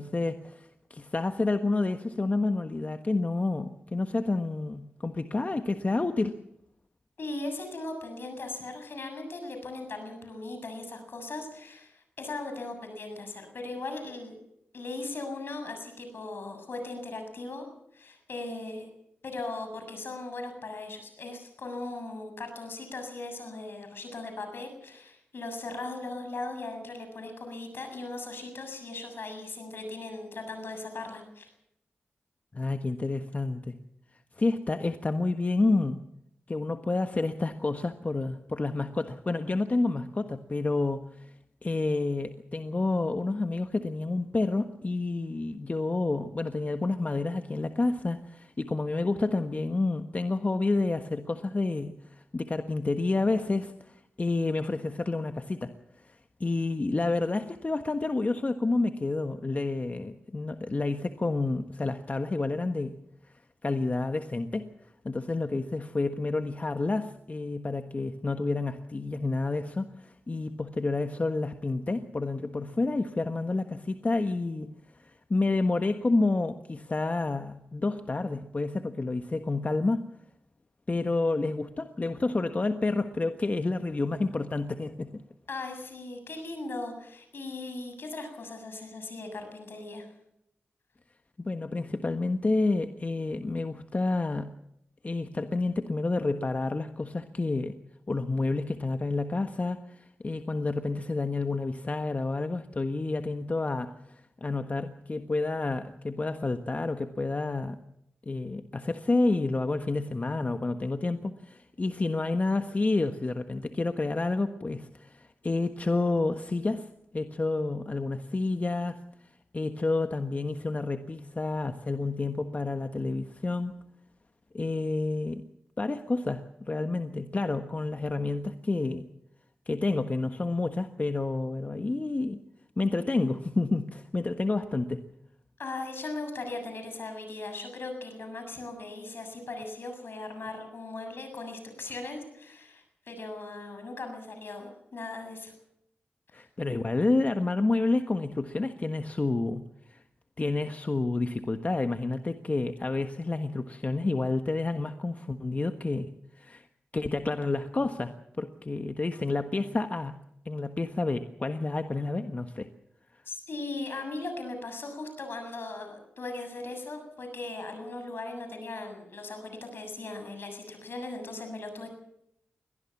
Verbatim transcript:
Entonces, quizás hacer alguno de esos sea una manualidad que no, que no sea tan complicada y que sea útil. Sí, ese tengo pendiente hacer. Generalmente le ponen también plumitas y esas cosas. Es algo que tengo pendiente hacer. Pero igual l- le hice uno así tipo juguete interactivo. eh, pero porque son buenos para ellos. Es con un cartoncito así de esos de rollitos de papel. Los cerrás de los dos lados y adentro le pones comidita y unos hoyitos y ellos ahí se entretienen tratando de sacarla. Ah, qué interesante. Sí, está, está muy bien que uno pueda hacer estas cosas por, por las mascotas. Bueno, yo no tengo mascotas, pero eh, tengo unos amigos que tenían un perro y yo, bueno, tenía algunas maderas aquí en la casa y como a mí me gusta también, tengo hobby de hacer cosas de, de carpintería a veces, eh, me ofrecí hacerle una casita. Y la verdad es que estoy bastante orgulloso de cómo me quedó. Le, no- la hice con, o sea, las tablas igual eran de calidad decente. Entonces lo que hice fue primero lijarlas eh, para que no tuvieran astillas ni nada de eso. Y posterior a eso las pinté por dentro y por fuera y fui armando la casita y me demoré como quizá dos tardes, puede ser porque lo hice con calma, pero les gustó, les gustó sobre todo al perro, creo que es la review más importante. Ay, sí, qué lindo. ¿Y qué otras cosas haces así de carpintería? Bueno, principalmente eh, me gusta eh, estar pendiente primero de reparar las cosas que, o los muebles que están acá en la casa. Eh, cuando de repente se daña alguna bisagra o algo, estoy atento a, a notar qué pueda, qué pueda faltar o qué pueda eh, hacerse y lo hago el fin de semana o cuando tengo tiempo. Y si no hay nada así, o si de repente quiero crear algo, pues he hecho sillas, he hecho algunas sillas. He hecho, también hice una repisa hace algún tiempo para la televisión. Eh, varias cosas, realmente. Claro, con las herramientas que, que tengo, que no son muchas, pero, pero ahí me entretengo. Me entretengo bastante. Ay, ya me gustaría tener esa habilidad. Yo creo que lo máximo que hice así parecido fue armar un mueble con instrucciones, pero ah, nunca me salió nada de eso. Pero igual armar muebles con instrucciones tiene su, tiene su dificultad. Imagínate que a veces las instrucciones igual te dejan más confundido que, que te aclaran las cosas, porque te dicen la pieza A, en la pieza B, ¿cuál es la A y cuál es la B? No sé. Sí, a mí lo que me pasó justo cuando tuve que hacer eso fue que algunos lugares no tenían los agujeritos que decían en las instrucciones, entonces me lo tuve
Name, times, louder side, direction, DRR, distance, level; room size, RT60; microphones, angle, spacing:
voice 1, 0.0-6.4 32.5-33.7 34.4-36.0 36.5-41.3 41.6-62.9 63.6-64.7 65.0-74.7 75.0-80.0 80.9-85.2 91.4-94.5 95.0-97.8 98.1-107.8 108.2-116.9 117.1-119.0 119.5-123.7 124.5-125.4 125.8-129.0 129.7-132.4 132.8-135.0 146.3-150.0 150.4-156.7 156.9-160.2 160.4-162.7, left 3 dB, 40° left, 8 dB, 1.4 m, -29 dB
voice 2, 7.2-14.4 14.7-17.7 17.9-18.8 19.2-31.5 85.5-90.1 135.6-145.5 146.3-146.4 163.3-171.9, left 2 dB, 70° left, 6 dB, 7.3 m, -38 dB
22.5 x 18.0 x 7.3 m, 0.77 s
cardioid pair, 45°, 4 cm